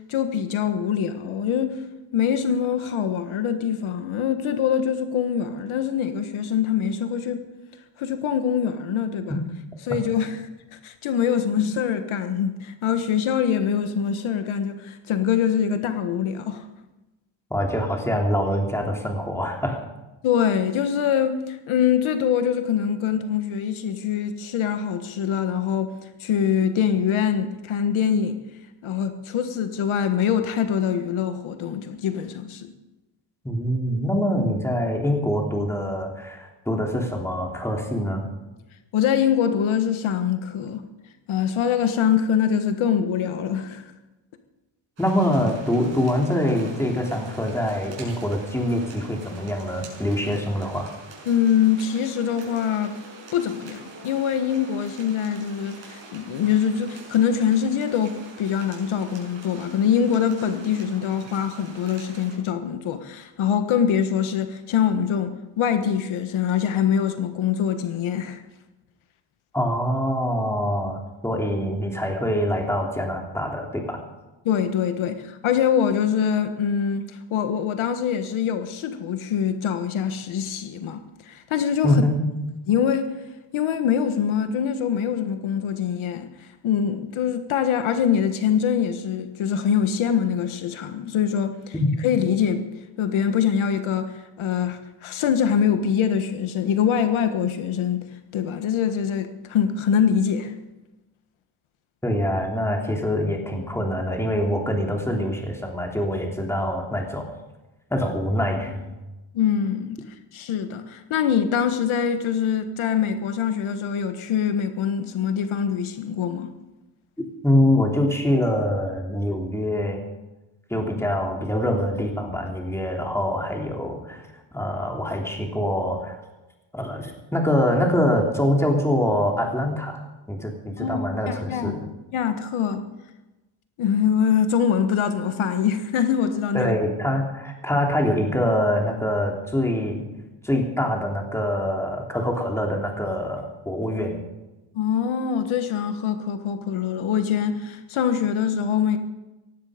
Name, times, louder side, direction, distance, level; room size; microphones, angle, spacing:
voice 1, 0.1-1.8 2.1-7.4 8.0-9.3 9.8-10.4 10.7-16.6 20.2-25.9 26.2-28.4 28.8-32.7 38.9-40.8 41.3-43.8 51.3-52.9 53.3-68.4 74.4-82.0 82.7-83.2 83.5-86.3 86.6-91.7 92.0-92.7 93.0-98.1 98.3-100.5 109.3-110.0 110.3-116.5 130.8-132.9 133.8-136.8 144.7-149.0, left 8 dB, 75° left, 1.5 m, -24 dB
voice 2, 17.5-19.8 33.4-38.2 45.0-50.9 69.5-74.0 81.8-82.2 91.7-92.0 102.0-107.3 107.9-109.0 117.4-120.0 120.7-124.2 124.5-126.2 126.7-130.0 130.3-131.8 136.5-140.0 140.4-144.2, left 1 dB, 5° left, 3.1 m, -24 dB
sound 1, 45.0-62.4, right 2 dB, 65° right, 6.0 m, -44 dB
18.0 x 15.5 x 5.1 m
cardioid pair, 135°, 49 cm